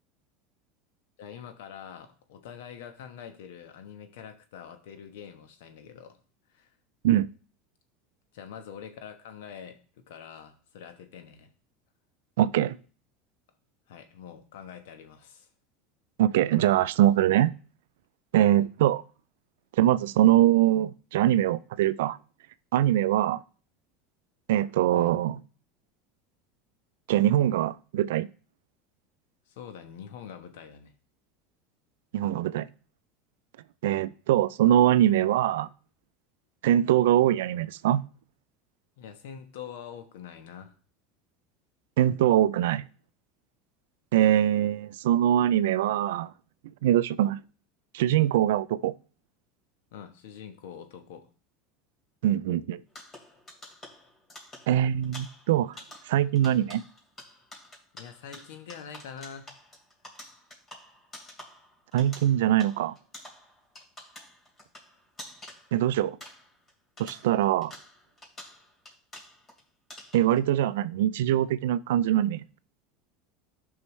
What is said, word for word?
じゃあ今からお互いが考えてるアニメキャラクターを当てるゲームをしたいんだけど、うん。じゃあまず俺から考えるから、それ当ててね。OK。はい、もう考えてあります。OK。じゃあ質問するね。えーっと、じゃあまずその、じゃあアニメを当てるか。アニメは、えーっうん。と、じゃあ日本が舞台そうだね、日本が舞台だね。日本が舞台。えーっと、そのアニメは、戦闘が多いアニメですか？いや、戦闘は多くないな。戦闘は多くない。えー、そのアニメは、えーどうしようかな。主人公が男。うん、主人公男。うんうんうん。えーっと、最近のアニメいや、最近ではないかな。最近じゃないのか。え、どうしよう。そしたら、え、割とじゃあ何日常的な感じのアニメ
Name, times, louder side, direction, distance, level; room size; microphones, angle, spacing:
voice 1, 1.2-6.2 6.5-6.7 8.3-11.5 13.9-15.5 18.5-18.6 24.9-25.2 29.5-30.9 39.0-40.7 49.9-51.3 57.9-59.6, left 8 dB, 75° left, 1.1 m, -45 dB
voice 2, 12.4-12.8 16.2-17.5 18.3-19.0 19.8-22.2 22.7-23.4 24.5-25.4 27.1-28.3 32.1-32.7 33.8-35.7 36.6-38.0 42.0-42.8 44.1-46.3 46.8-47.4 47.9-48.9 52.2-52.8 54.7-55.8 56.1-56.8 61.9-62.9 65.7-66.2 67.0-67.7 70.1-72.4, right 12 dB, 75° right, 0.3 m, -23 dB
sound 1, 52.9-66.7 67.0-69.6 69.9-70.4, left 1 dB, 25° left, 3.0 m, -49 dB
12.5 x 5.5 x 3.1 m
hypercardioid pair, 90°, 0 cm